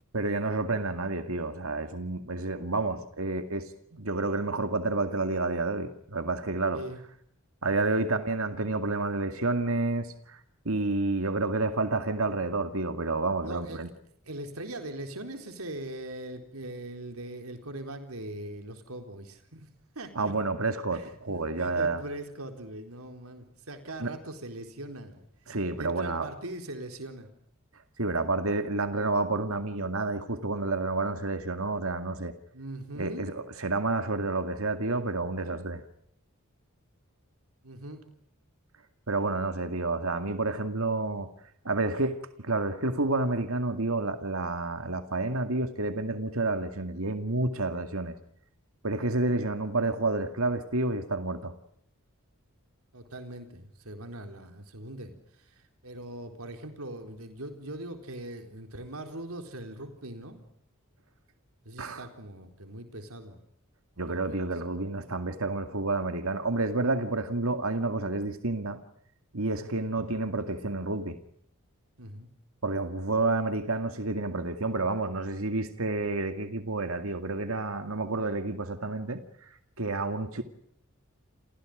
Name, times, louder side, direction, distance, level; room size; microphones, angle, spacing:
voice 1, 0.1-6.8 7.6-10.4 10.7-13.9 20.2-22.0 24.0-24.1 25.5-26.3 28.0-32.3 33.0-35.8 39.1-41.3 41.6-48.2 48.8-51.5 61.8-62.1 64.0-68.8 69.3-71.2 72.6-79.5 79.8-80.4, right 2 dB, 75° right, 2.2 m, -29 dB
voice 2, 7.7-8.1 13.4-13.8 14.2-20.3 20.9-27.3 32.5-33.3 37.6-38.0 52.9-60.4 61.6-63.4 64.3-64.5 69.5-69.9 72.0-72.3, right 1 dB, 90° right, 4.1 m, -41 dB
29.5 x 29.0 x 5.1 m
head